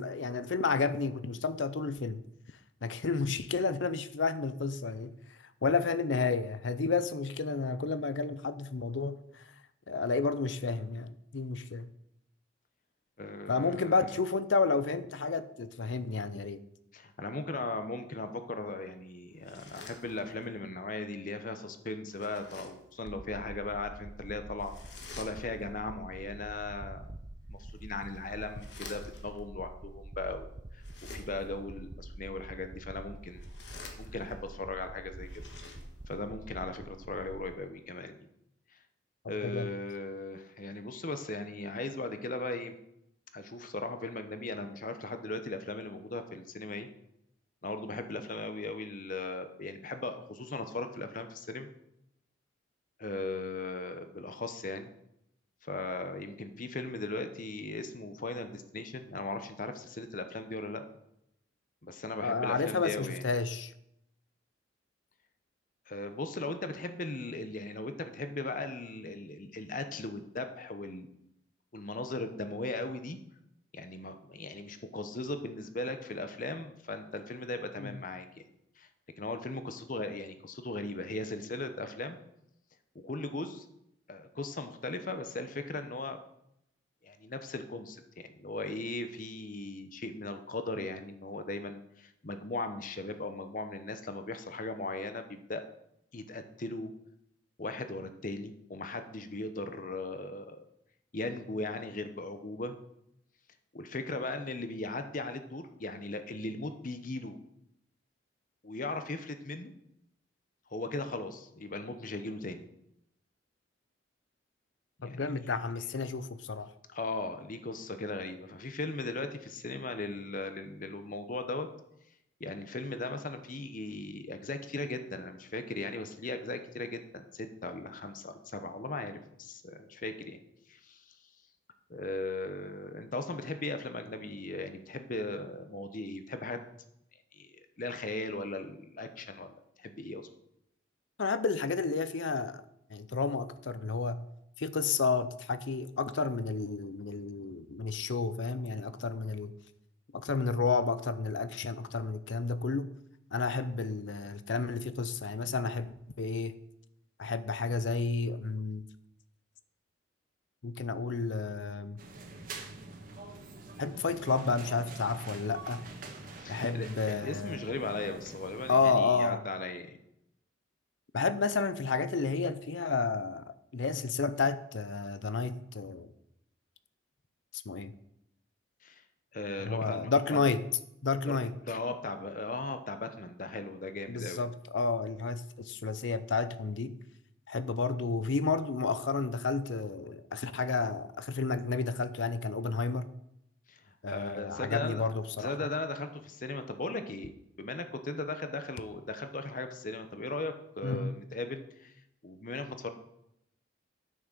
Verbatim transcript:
يعني الفيلم عجبني، كنت مستمتع طول الفيلم. لكن المشكلة إن أنا مش فاهم القصة يعني، ولا فاهم النهاية. هذه بس مشكلة، أنا كل ما أكلم حد في الموضوع ألاقيه برضو مش فاهم، يعني دي المشكلة. فممكن بقى آه، تشوفه أنت، ولو فهمت حاجة تفهمني يعني، يا ريت. انا ممكن أ- ممكن افكر يعني. انا احب الافلام اللي من النوعيه دي اللي هي فيها سسبنس بقى، ط- خصوصا لو فيها حاجه بقى، عارف انت اللي هي طالع طالع فيها جماعه معينه مفصولين عن العالم كده بدماغهم لوحدهم بقى، و- وفي بقى جو الماسونيه والحاجات دي. فانا ممكن ممكن احب اتفرج على حاجه زي كده. فده ممكن على فكره اتفرج عليه قريب قوي كمان يعني. طب ده جامد. أه يعني بص، بس يعني عايز بعد كده بقى ايه، اشوف صراحه فيلم اجنبي. انا مش عارف لحد دلوقتي الافلام اللي موجوده في السينما ايه. انا برضه بحب الافلام قوي قوي، يعني بحب خصوصا اتفرج في الافلام في السينما، أه بالاخص يعني. فيمكن في فيلم دلوقتي اسمه فاينل ديستنيشن. انا ما اعرفش انت عارف سلسله الافلام دي ولا لا، بس انا بحب الافلام عارفها دي بس ما قوي يعني. شفتهاش. أه بص، لو انت بتحب ال... ال- يعني لو انت بتحب بقى ال... ال... ال- القتل والذبح وال... والمناظر الدمويه قوي دي، يعني ما يعني مش مقززه بالنسبه لك في الافلام، فانت الفيلم ده يبقى تمام مم. معاك يعني. لكن هو الفيلم قصته غ... يعني قصته غريبه. هي سلسله افلام، وكل جزء آه، قصة مختلفة، بس هي الفكرة ان هو يعني نفس الكونسبت، يعني اللي هو ايه، في شيء من القدر، يعني ان هو دايما مجموعة من الشباب او مجموعة من الناس لما بيحصل حاجة معينة بيبدأ يتقتلوا واحد ورا التاني، ومحدش بيقدر آه، ينجو يعني غير بأعجوبة. والفكرة بقى ان اللي بيعدي عليه الدور، يعني لا- اللي الموت بيجيله ويعرف يفلت منه، هو كده خلاص يبقى الموت مش هيجيله تاني طب جامد، ده يعني. حمستني أشوفه بصراحة. اه ليه قصة كده غريبة. ففي فيلم دلوقتي في السينما لل... لل... للموضوع دوت. يعني الفيلم ده مثلا فيه أجزاء كتيرة جدا، أنا مش فاكر يعني، بس ليه أجزاء كتيرة جدا، ستة ولا خمسة ولا سبعة، والله ما عارف، بس مش فاكر يعني. أه... أنت أصلا بتحب إيه أفلام أجنبي؟ يعني بتحب مواضيع إيه؟ بتحب حاجات يعني لا الخيال ولا الأكشن، ولا بتحب إيه أصلا؟ أنا بحب الحاجات اللي هي فيها يعني دراما أكتر، اللي هو في قصة بتتحكي أكتر من ال من ال من الشو، فاهم يعني، أكتر من ال أكتر من الرعب، أكتر من الأكشن، أكتر من الكلام ده كله. أنا أحب ال- الكلام اللي فيه قصة. يعني مثلا أحب إيه؟ أحب حاجة زي مم، ممكن أقول آه، أحب فايت كلاب بقى، مش عارف تعرفه ولا لأ. ال- بحب الاسم مش غريب عليا، بس غالبا آه يعني عدى آه عليا يعني. بحب مثلا في الحاجات اللي هي فيها، اللي هي السلسلة بتاعت ذا نايت، اسمه إيه؟ آه، اللي اللي هو بتاع هو الم... دارك بتاع نايت. دارك ده نايت ده اه بتاع ب... اه بتاع باتمان، ده حلو، ده جامد قوي. بالظبط. اه اللي هي الثلاثية بتاعتهم دي. بحب برضو، في برضو مؤخرا دخلت آه، آخر حاجة، آخر فيلم أجنبي دخلته يعني كان أوبنهايمر. آه، آه صدق عجبني انا برضو صدق ده بصراحة. انا دخلته في السينما. طب بقول لك ايه، بما انك كنت انت داخل داخل ودخلته اخر حاجه في السينما، طب ايه رايك آه مم. نتقابل، وبما انك ما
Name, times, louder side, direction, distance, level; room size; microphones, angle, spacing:
voice 1, 0.0-2.2 2.8-5.1 5.6-9.2 9.9-11.9 13.5-16.6 39.4-39.7 62.2-63.7 77.8-77.9 115.0-116.7 141.2-142.6 142.9-144.2 144.6-149.5 150.1-152.9 153.3-156.5 157.2-158.8 160.6-162.0 163.8-165.9 166.5-167.6 168.7-169.4 171.1-176.1 177.7-177.9 179.6-180.6 181.0-181.5 184.1-187.0 187.5-193.1 194.0-195.7 200.8-201.1, left 4 dB, 85° left, 0.6 m, -31 dB
voice 2, 13.2-14.2 16.9-24.7 25.2-27.1 27.5-30.5 30.7-33.5 33.7-35.3 36.1-38.2 39.3-42.7 43.3-46.9 47.6-51.7 53.0-54.9 55.6-60.9 61.8-63.2 65.9-71.1 71.7-73.2 73.7-78.3 78.8-78.9 79.2-82.2 82.9-83.7 84.1-86.2 87.0-95.6 96.1-96.9 97.6-100.6 101.1-102.8 103.7-107.4 108.6-109.7 110.7-112.6 115.0-115.3 116.9-121.7 122.4-130.4 130.7-131.2 131.9-136.6 137.3-139.5 139.8-140.3 166.4-170.0 178.8-179.0 179.3-180.4 181.3-181.4 181.7-184.4 193.7-195.0 195.4-197.3 197.6-201.9 202.2-202.9, left 2 dB, 45° left, 0.9 m, -38 dB
sips coffee various nice, 19.3-20.6 22.1-22.9 24.6-25.8 27.6-29.4 30.7-31.6 33.2-34.5 35.1-36.2, left 4 dB, 70° left, 1.6 m, -50 dB
sound 1, 23.1-37.5, right 1 dB, 25° right, 0.5 m, -46 dB
sound 2, 162.0-168.9, right 3 dB, 50° right, 1.4 m, -46 dB
9.3 x 6.2 x 6.7 m
head